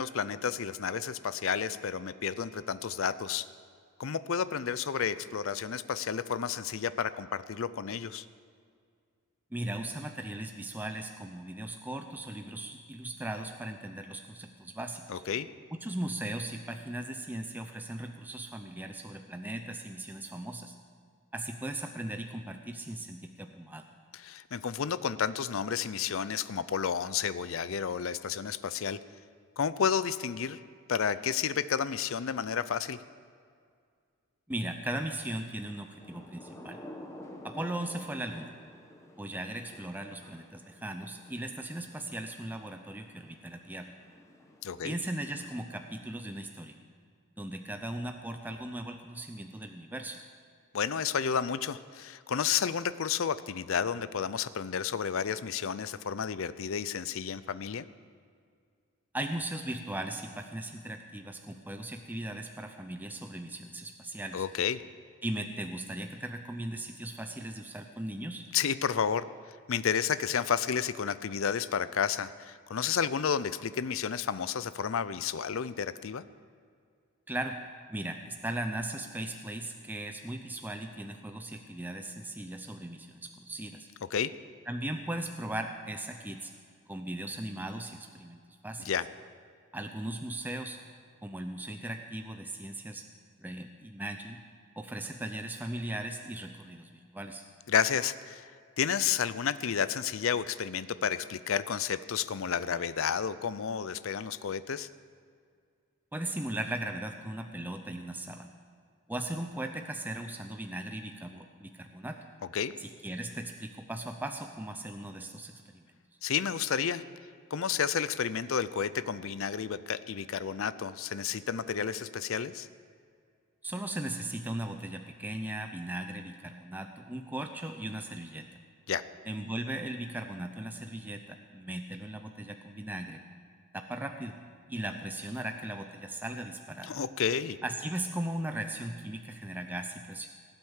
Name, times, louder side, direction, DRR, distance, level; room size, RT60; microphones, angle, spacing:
voice 1, 0.0-3.5 4.0-8.2 15.1-15.5 24.1-29.0 29.6-30.6 30.9-33.0 44.6-45.0 50.7-57.9 64.3-64.8 68.5-69.3 69.7-76.2 84.1-84.3 88.8-89.0 97.7-98.5 98.8-104.9 112.5-112.7 116.2-117.0 117.5-122.7 128.9-129.0 136.8-137.6, left 7 dB, 65° left, 15 dB, 0.5 m, -31 dB
voice 2, 9.5-15.2 15.7-20.8 21.3-23.8 34.5-36.8 37.4-38.5 39.2-43.9 44.8-46.8 47.4-50.2 59.1-64.5 65.2-68.4 77.3-77.6 77.9-83.9 84.7-86.5 86.9-88.9 89.7-90.8 91.2-93.0 93.4-94.4 94.8-97.4 106.1-108.5 109.1-112.2 112.8-115.9 123.6-128.5 129.3-133.2 133.7-134.4 134.7-136.9 137.6-140.3, right 1 dB, 10° right, 5 dB, 0.6 m, -38 dB
Thunder / Rain, 35.7-46.3, left 1 dB, 15° left, 1.3 m, -52 dB
18.0 x 7.9 x 7.3 m, 2.1 s
head